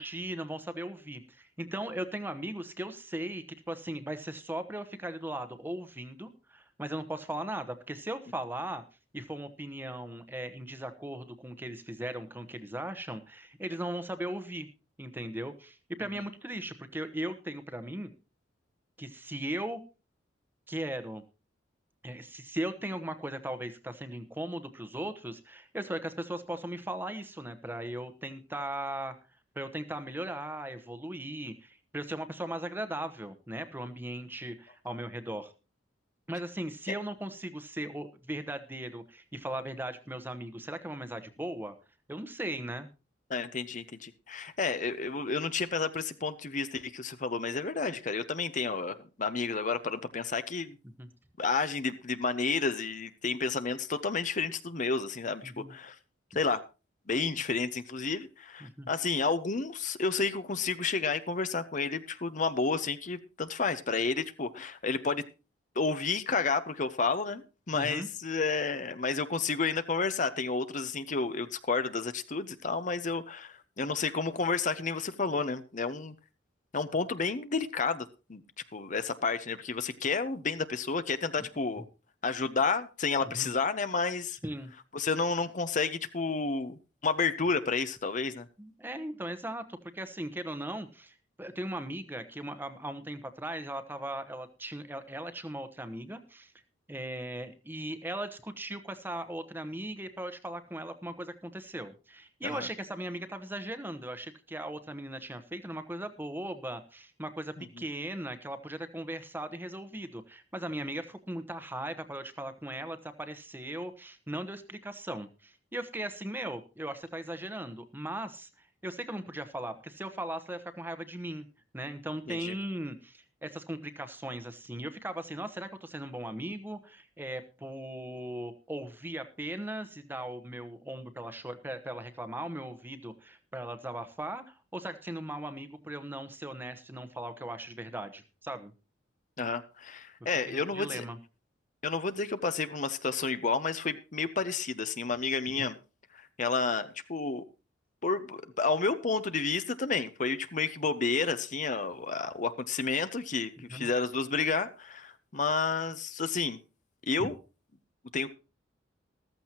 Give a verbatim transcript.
curtir, não vão saber ouvir. Então, eu tenho amigos que eu sei que, tipo assim, vai ser só pra eu ficar ali do lado ouvindo, mas eu não posso falar nada. Porque se eu falar e for uma opinião é, em desacordo com o que eles fizeram, com o que eles acham, eles não vão saber ouvir, entendeu? E pra mim é muito triste, porque eu eu tenho pra mim que se eu quero. É, se, se eu tenho alguma coisa talvez que está sendo incômodo para os outros, eu espero que as pessoas possam me falar isso, né? Para eu tentar, para eu tentar melhorar, evoluir, para eu ser uma pessoa mais agradável, né? Para o ambiente ao meu redor. Mas assim, se eu não consigo ser o verdadeiro e falar a verdade para meus amigos, será que é uma amizade boa? Eu não sei, né? Ah, entendi, entendi. É, eu, eu eu não tinha pensado por esse ponto de vista aí que você falou, mas é verdade, cara. Eu também tenho ó, amigos agora parando pra pensar que Uhum, agem de, de maneiras e têm pensamentos totalmente diferentes dos meus, assim, sabe? Tipo, uhum, sei lá, bem diferentes, inclusive. uhum, Assim, alguns eu sei que eu consigo chegar e conversar com ele, tipo, numa boa, assim, que tanto faz. Pra ele, tipo, ele pode ouvir e cagar pro que eu falo, né? uhum, Mas, é, mas eu consigo ainda conversar. Tem outros, assim, que eu, eu discordo das atitudes e tal, mas eu, eu não sei como conversar, que nem você falou, né? É um, é um ponto bem delicado, tipo, essa parte, né? Porque você quer o bem da pessoa, quer tentar, tipo, ajudar sem ela uhum. precisar, né? Mas Sim. você não, não consegue, tipo, uma abertura pra isso, talvez, né? É, então, exato, porque assim, queira ou não, eu tenho uma amiga que uma- há há um tempo atrás ela tava, ela tinha, ela, ela tinha uma outra amiga, é, e ela discutiu com essa outra amiga e parou de falar com ela por uma coisa que aconteceu. E eu achei Aham. que essa minha amiga estava exagerando, eu achei que o que a outra menina tinha feito era uma coisa boba, uma coisa Uhum. pequena, que ela podia ter conversado e resolvido. Mas a minha amiga ficou com muita raiva, parou de falar com ela, desapareceu, não deu explicação. E eu fiquei assim, meu, eu acho que você tá exagerando, mas eu sei que eu não podia falar, porque se eu falasse, ela ia ficar com raiva de mim, né? Então Entendi. tem essas complicações assim. Eu ficava assim, nossa, será que eu tô sendo um bom amigo? É, por ouvir apenas e dar o meu ombro para ela, cho- pra- pra ela reclamar, o meu ouvido para ela desabafar? Ou será que tô sendo um mau amigo por eu não ser honesto e não falar o que eu acho de verdade? Sabe? Aham. Eu fico É, eu nesse não vou dizer, dilema. eu não vou dizer que eu passei por uma situação igual, mas foi meio parecida, assim. Uma amiga Uhum, minha, ela, tipo, por, ao meu ponto de vista também, foi, tipo, meio que bobeira, assim, a- a- o acontecimento que, que uhum, fizeram as duas brigar. Mas, assim, eu tenho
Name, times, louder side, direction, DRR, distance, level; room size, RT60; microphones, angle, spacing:
voice 1, 0.0-8.8 9.1-14.7 15.0-18.1 19.0-19.8 20.7-21.2 22.0-29.1 29.6-35.5 36.3-41.7 42.1-42.9 51.0-51.1 55.4-55.7 58.6-58.9 67.7-68.1 81.4-81.5 83.2-83.4 84.4-84.7 88.6-96.5 96.9-118.5 118.8-121.5 121.7-138.7 140.5-141.2 145.6-145.7 153.7-153.9, right 1 dB, 10° right, 10 dB, 1.0 m, -38 dB
voice 2, 43.3-50.8 51.4-56.0 56.3-56.6 57.1-65.2 65.8-76.1 76.7-78.4 78.7-81.8 82.2-84.4 84.9-88.5 102.4-102.7 107.6-107.7 122.3-122.5 139.4-141.0 141.8-145.8 146.1-147.4 148.0-156.6 157.1-157.3 158.1-158.3, left 4 dB, 40° left, 12 dB, 0.8 m, -31 dB
14.5 x 14.0 x 2.9 m, 0.31 s
head